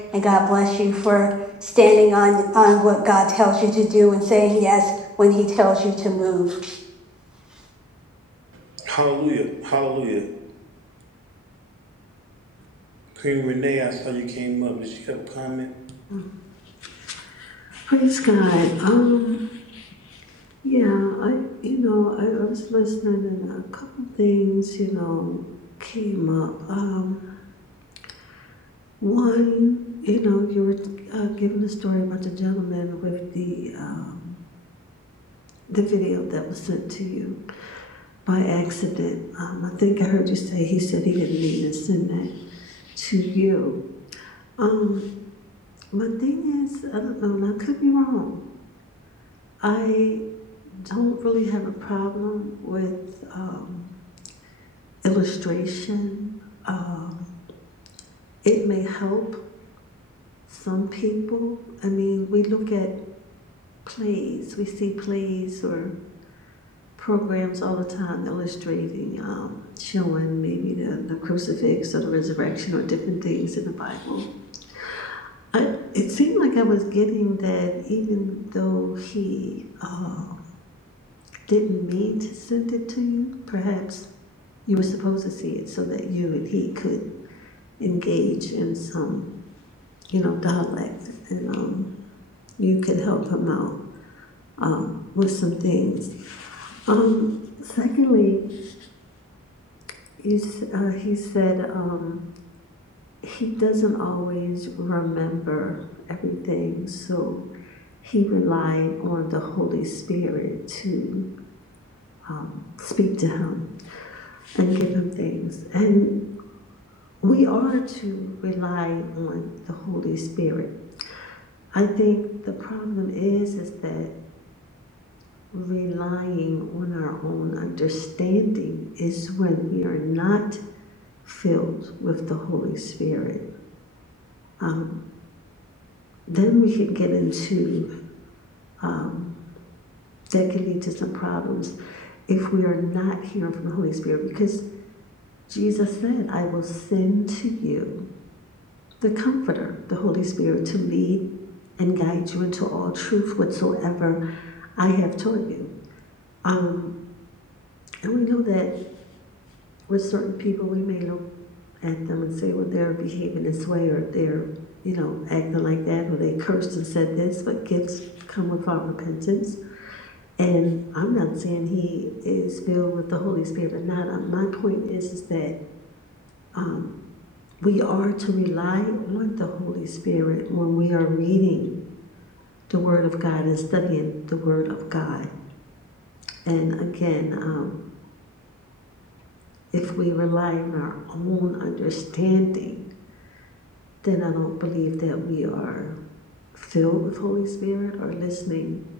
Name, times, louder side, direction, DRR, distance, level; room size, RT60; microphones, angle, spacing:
voice 1, 0.1-1.3 1.6-4.9 5.2-6.8, left 1 dB, 5° right, 2 dB, 0.9 m, -17 dB
voice 2, 8.5-10.3 13.2-15.7, right 1 dB, 60° right, 6 dB, 0.8 m, -24 dB
voice 3, 16.8-20.2 20.6-25.4 25.8-27.2 28.3-28.4 29.0-34.4 35.7-43.8 44.1-45.0 45.9-48.4 49.6-50.2 50.7-52.9 53.2-53.9 55.0-56.3 56.6-57.3 58.4-59.2 60.6-61.6 61.8-62.9 63.9-65.9 67.0-74.3 74.7-75.7 75.9-80.4 81.5-84.0 84.7-87.0 87.8-89.3 90.1-91.9 92.6-93.7 94.6-97.3 97.6-98.7 100.2-102.2 103.2-105.8 106.1-107.4 108.0-111.3 112.2-112.5 112.8-116.1 117.2-120.7 121.0-121.4 121.7-124.1 125.5-130.4 131.3-131.7 132.0-133.4 134.6-135.0 136.3-137.8 138.8-139.3 140.3-144.6 145.5-148.1 149.0-151.2 151.8-155.7 156.4-156.9 158.0-158.7 159.9-161.2 161.8-164.5 164.8-168.0 168.3-169.4 169.7-170.1 170.4-175.5 176.5-176.9 177.6-181.8 182.7-185.3 186.5-187.8 189.7-192.9 194.0-196.0 196.5-198.8, left 2 dB, 75° left, 6 dB, 0.8 m, -23 dB
8.8 x 5.0 x 4.0 m, 1.0 s
head